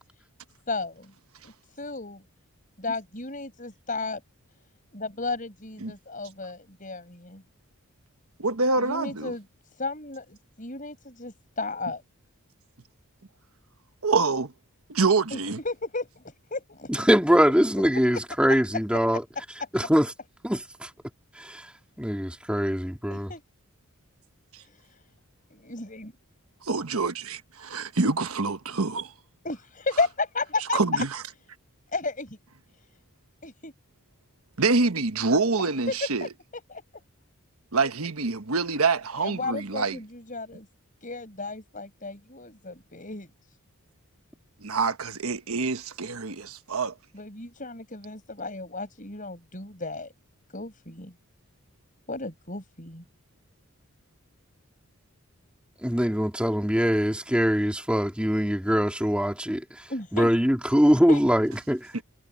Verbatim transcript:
So, two, Doc, you need to stop the blood of Jesus over Darian. What the hell did you I need do? To, some, you need to just stop. Whoa, Georgie. Bro, this nigga is crazy, dog. Nigga is crazy, bro. Oh, Georgie, you can float too. Just come here. Hey. Then he be drooling and shit. Like he be really that hungry. Why the fuck like would you try to scare Dice like that? You was a bitch. Nah, cause it is scary as fuck. But if you trying to convince somebody to watch it, you don't do that. Goofy. What a goofy. They gonna tell him, yeah, it's scary as fuck. You and your girl should watch it. Bro, you cool? Like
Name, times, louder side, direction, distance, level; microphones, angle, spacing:
voice 1, 0.7-1.1 1.4-2.2 2.8-4.2 4.9-7.4 8.8-9.4 9.8-12.0 15.3-15.4 15.6-16.9 23.1-23.4 24.6-25.0 25.5-26.1 29.4-31.0 31.9-32.4 33.4-33.7 35.6-36.3 36.7-36.8 39.2-40.7 41.0-43.3 47.1-50.1 50.5-51.1 52.1-53.0 59.9-60.3 61.1-61.2, left 3 dB, 35° left, 5.7 m, -33 dB
voice 2, 8.4-9.3 14.0-14.5 14.9-15.6 26.6-29.1 30.7-31.1 34.6-36.3 37.7-40.0 44.6-46.9 61.9-62.0, right 4 dB, 75° right, 1.3 m, -26 dB
voice 3, 16.9-19.2 19.7-20.1 20.4-20.9 21.4-21.7 22.0-23.3 55.8-59.6 60.1-61.9, equal, 5° right, 2.8 m, -23 dB
head